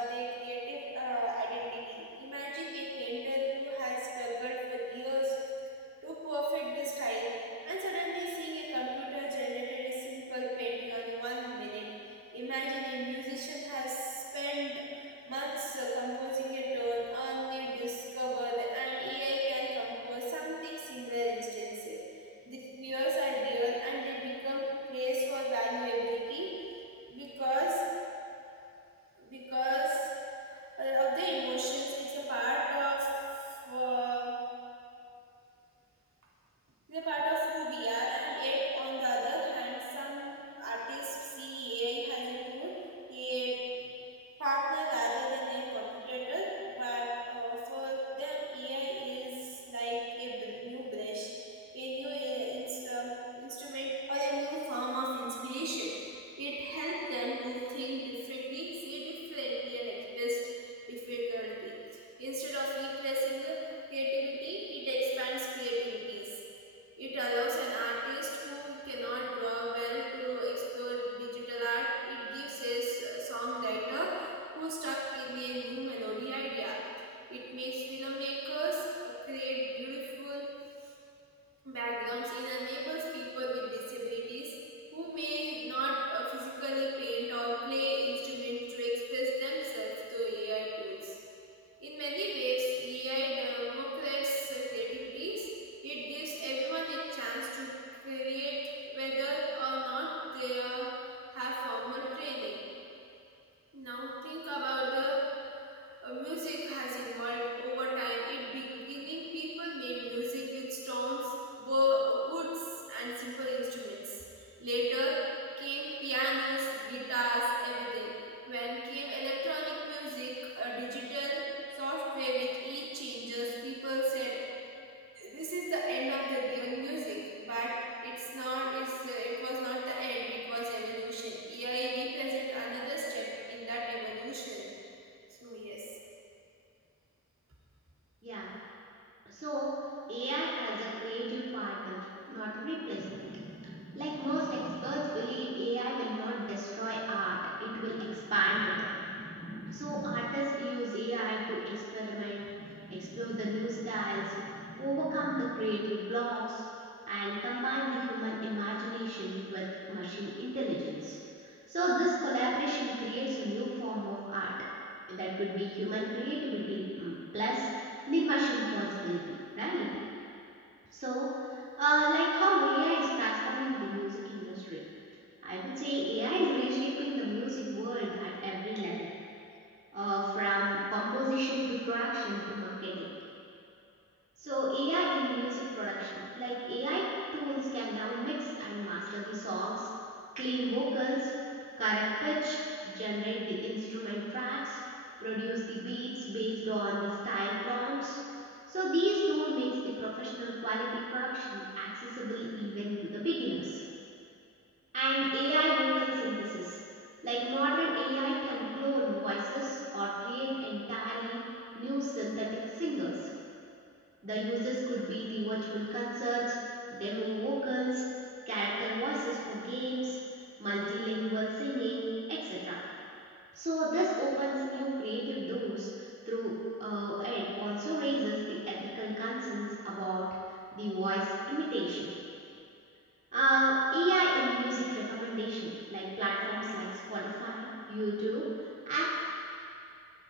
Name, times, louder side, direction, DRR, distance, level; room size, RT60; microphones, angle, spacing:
voice 1, 0.0-5.3 6.0-7.4 7.6-11.9 12.3-22.0 22.5-26.5 27.1-27.9 29.2-30.1 30.4-33.1 33.6-34.3 36.9-42.7 43.1-43.6 44.4-51.3 51.7-61.7 62.2-63.6 63.9-66.3 67.0-76.8 77.3-80.4 81.6-84.5 84.9-91.1 91.8-95.4 95.8-97.7 98.0-100.9 101.3-102.6 103.7-105.2 106.0-112.5 112.9-114.0 114.6-115.1 115.6-118.1 118.5-121.4 121.8-124.4 125.2-127.8 128.0-134.7 135.4-135.8, right 1 dB, 70° right, -5 dB, 3.1 m, -35 dB
voice 2, 139.3-142.0 142.3-143.3 143.9-148.7 149.7-152.4 152.9-154.3 154.8-156.6 157.1-161.2 161.4-164.5 165.1-169.9 170.9-171.3 171.5-174.8 175.4-179.1 179.9-183.1 184.4-187.0 187.3-189.9 190.4-191.3 191.8-194.8 195.2-198.2 198.7-203.8 204.9-206.8 207.2-211.4 211.7-213.3 214.2-216.5 216.9-218.0 218.5-220.2 220.6-222.8 223.6-226.5 226.8-230.3 230.7-232.1 233.3-239.0, right 1 dB, 35° right, -7 dB, 2.5 m, -33 dB
sound 1, 142.9-145.4 147.0-150.5 152.3-155.9 157.5-157.6, equal, 20° left, 1.8 m, -47 dB
21.0 x 12.0 x 3.7 m, 2.5 s
head